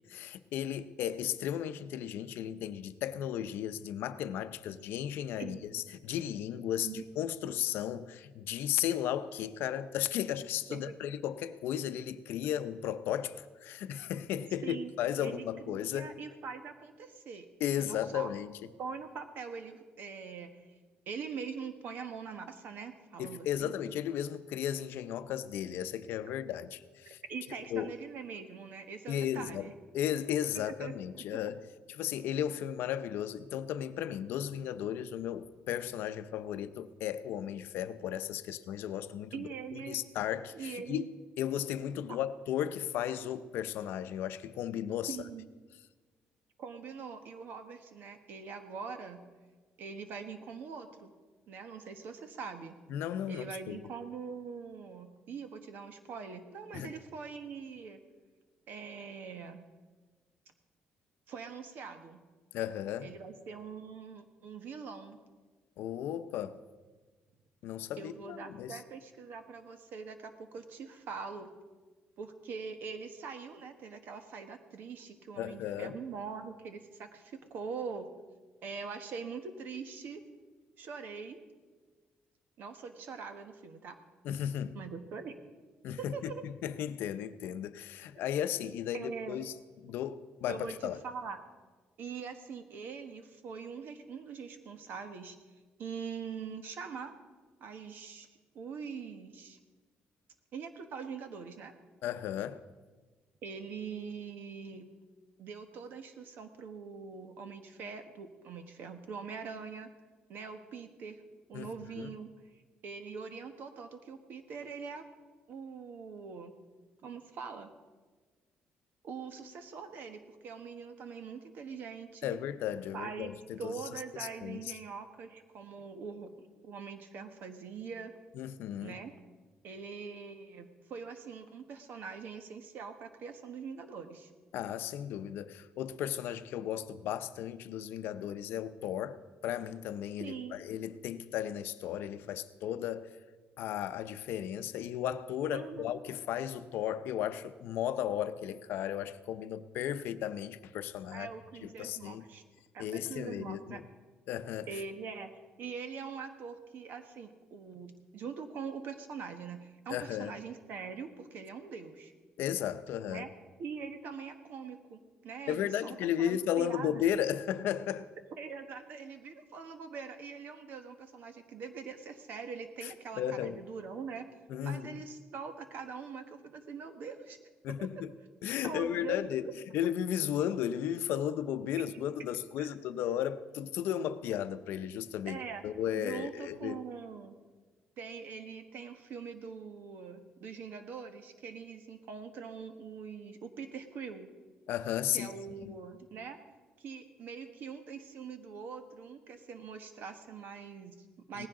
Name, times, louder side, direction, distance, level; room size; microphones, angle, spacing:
voice 1, 0.1-6.9 7.2-16.1 17.6-18.5 23.2-27.2 27.7-27.9 29.1-29.7 29.9-31.6 31.9-39.4 39.7-45.2 52.9-53.8 56.7-56.9 62.5-63.1 65.8-66.6 67.6-68.8 75.4-76.0 84.2-84.8 85.8-89.5 89.8-91.0 102.0-102.6 111.5-111.7 112.0-112.1 122.2-123.8 124.1-124.7 128.4-128.9 134.5-139.2 139.4-143.1 143.6-151.3 151.6-152.2 152.8-153.8 154.3-154.7 159.9-160.3 162.4-163.2 165.5-168.1 172.8-173.6 174.5-175.0 177.6-178.1 178.4-179.5 179.7-185.4 185.6-186.8 194.7-195.3 195.6-195.7 201.4-201.5, left 10 dB, 85° left, 0.6 m, -35 dB
voice 2, 15.2-18.3 18.8-20.5 21.1-23.7 27.0-29.7 30.5-31.4 39.3-40.0 40.5-41.1 42.1-42.2 45.1-45.5 46.6-49.2 49.8-51.1 51.5-52.8 53.3-58.0 58.7-59.6 61.3-62.2 63.0-65.2 68.0-71.5 72.2-78.1 78.6-80.2 80.8-81.4 82.6-84.0 84.7-85.3 86.0-86.4 88.9-89.4 90.5-91.4 92.0-95.4 95.8-97.1 97.6-98.3 98.5-99.6 100.5-101.7 103.4-104.9 105.4-109.9 110.3-111.2 111.5-112.3 112.8-115.1 115.5-116.5 117.0-117.7 119.0-122.4 122.9-123.3 123.6-126.3 126.6-128.1 128.8-129.1 129.6-134.3 140.2-140.6 145.5-145.9 151.1-152.4 152.7-153.8 154.7-155.3 155.6-162.1 163.1-163.3 163.6-167.1 168.4-174.3 174.6-177.4 177.8-177.9 178.6-179.3 182.6-182.7 185.3-185.6 185.9-187.3 188.0-194.3 195.1-196.4 196.8-201.5, right 5 dB, 65° right, 1.3 m, -43 dB
18.5 x 15.0 x 3.7 m
cardioid pair, 120°, 4 cm